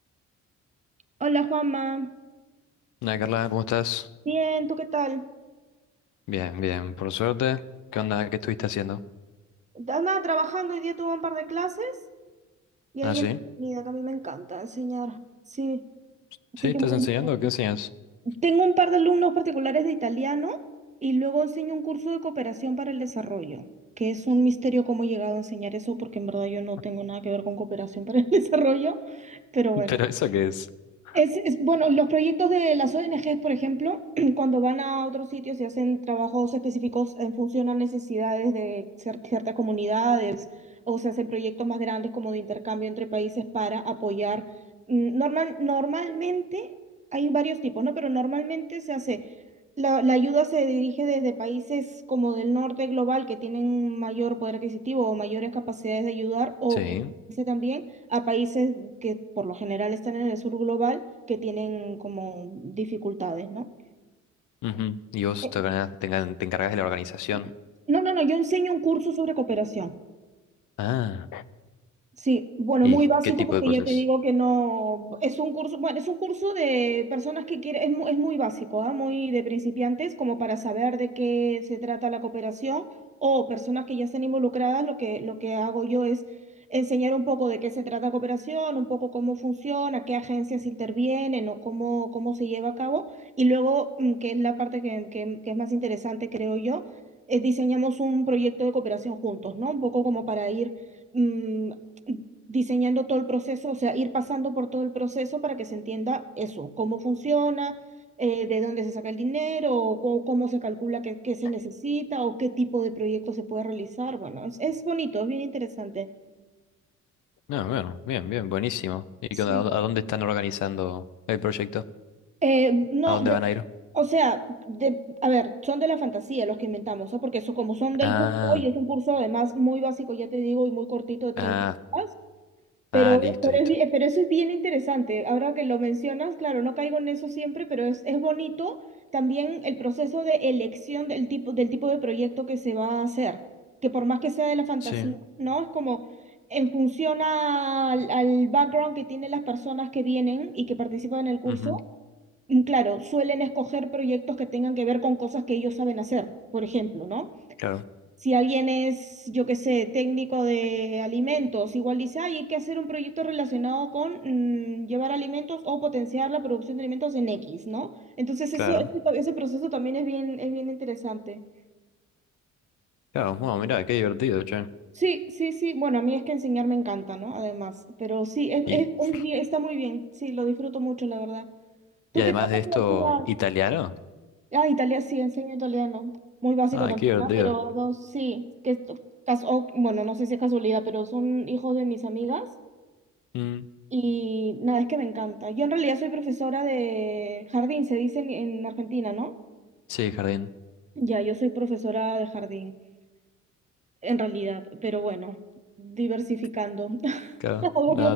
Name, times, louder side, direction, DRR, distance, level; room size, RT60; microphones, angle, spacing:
voice 1, 1.2-2.1 4.3-5.2 9.7-12.0 12.9-13.3 13.6-15.2 15.5-15.8 16.6-17.3 18.3-20.6 21.0-23.7 24.0-30.0 31.1-40.4 40.9-44.5 44.9-46.7 47.1-49.2 49.8-57.0 57.4-63.7 65.4-65.5 67.9-70.0 72.2-82.9 83.2-86.2 86.7-93.1 93.4-96.9 97.3-100.7 101.1-101.8 102.1-102.2 102.5-107.8 108.2-116.1 119.5-119.6 122.4-123.4 123.9-131.6 131.9-132.1 132.9-138.8 139.1-143.4 143.8-146.0 146.5-151.8 152.5-157.3 158.2-167.9 168.2-171.4 175.0-181.5 182.1-183.2 184.5-186.1 186.4-189.0 189.3-192.5 193.9-199.3 201.0-202.7 204.0-205.4 205.8-207.4 207.6-208.1, right 3 dB, 25° right, 12 dB, 0.9 m, -26 dB
voice 2, 3.0-4.1 6.3-7.6 7.9-9.0 13.0-13.4 16.6-17.9 29.9-30.7 31.1-31.2 56.8-57.1 64.6-67.5 70.8-71.4 72.8-73.0 73.5-74.0 117.5-119.0 119.3-121.8 123.1-123.6 128.0-128.6 131.4-131.8 132.9-133.6 144.8-145.2 151.5-151.8 157.6-157.8 168.6-168.9 173.1-174.7 178.7-178.8 179.1-179.2 182.1-184.0 186.7-187.5 193.3-193.7 199.9-200.5 207.4-207.6 208.0-208.1, left 11 dB, 80° left, 15 dB, 0.6 m, -27 dB
16.0 x 7.8 x 7.4 m, 1.3 s
cardioid pair, 90°, 30 cm